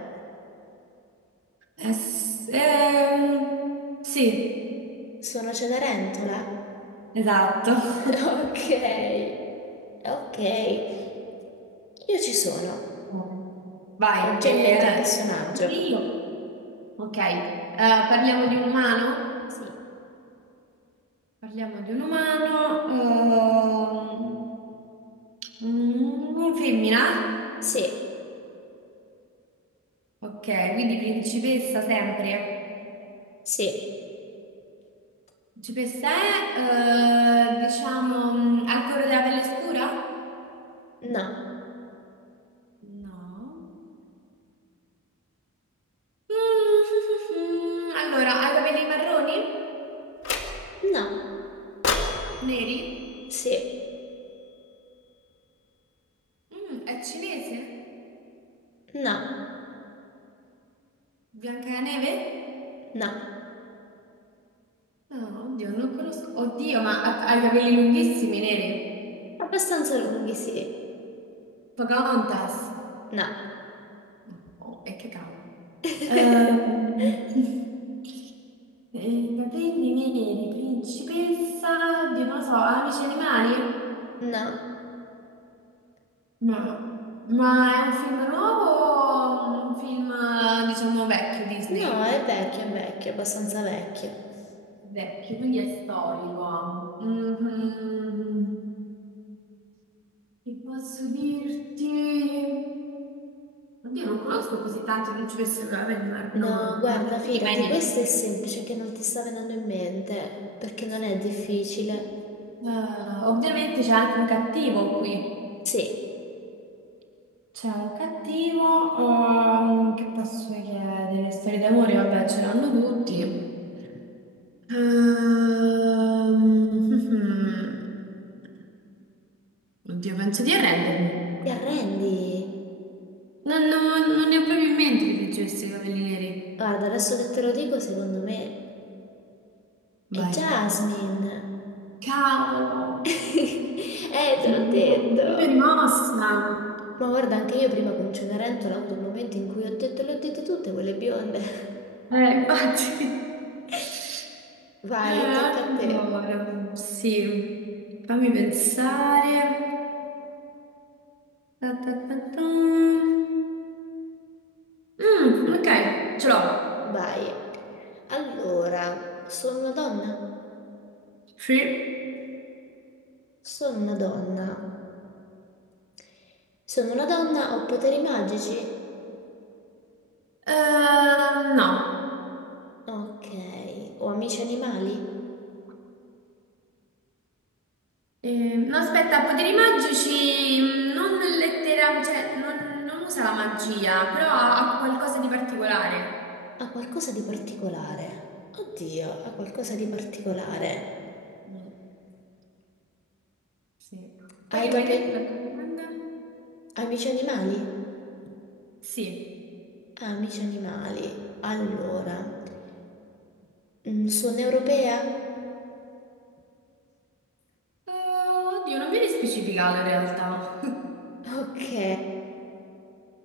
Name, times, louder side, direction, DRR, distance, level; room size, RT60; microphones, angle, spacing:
voice 1, 1.8-3.6 4.0-4.4 7.1-8.2 13.1-13.4 14.0-15.0 15.6-16.0 17.0-17.5 17.8-19.3 21.4-24.5 25.6-27.3 30.2-32.5 35.6-40.0 42.8-43.6 46.3-49.5 52.4-52.9 56.5-57.7 61.3-62.3 65.1-68.8 71.8-72.6 74.3-75.4 76.1-77.5 78.0-78.2 78.9-83.7 86.4-86.8 87.2-92.0 94.8-98.6 100.5-102.6 103.8-107.0 107.3-107.7 112.6-115.3 117.6-123.4 124.7-127.9 129.8-131.2 133.4-136.4 140.1-140.4 142.0-143.1 144.5-146.7 152.1-153.2 153.7-154.3 155.0-157.5 158.1-159.6 161.6-163.2 165.0-166.6 171.4-171.8 180.5-181.9 188.2-196.1 201.5-201.7 203.9-204.1 204.5-205.2 205.5-206.0 208.9-209.2 217.9-220.8, right 2 dB, 60° right, 2 dB, 2.5 m, -23 dB
voice 2, 5.2-6.5 8.0-9.4 10.0-11.0 12.1-12.8 14.2-15.7 19.6-19.7 27.6-28.0 33.5-33.8 41.0-41.4 50.8-51.2 53.3-53.7 58.9-59.3 62.9-63.2 69.4-70.7 73.1-73.4 75.8-76.4 77.0-77.2 84.2-84.6 91.7-94.2 106.3-112.1 115.7-116.0 131.5-132.5 136.6-138.5 140.1-141.5 143.0-145.5 147.0-151.7 153.7-154.0 154.8-156.1 166.9-167.4 168.1-170.2 173.4-174.6 176.7-178.7 182.9-185.0 196.6-198.2 198.5-200.9 204.5-205.2 206.8-207.7 210.0-211.2 211.4-212.3 213.8-215.1 221.2-222.0, left 2 dB, 30° left, 4 dB, 1.9 m, -27 dB
sound 1, 50.2-50.9 51.8-54.1, left 4 dB, 60° left, 2.2 m, -31 dB
28.5 x 23.5 x 6.4 m, 2.8 s
head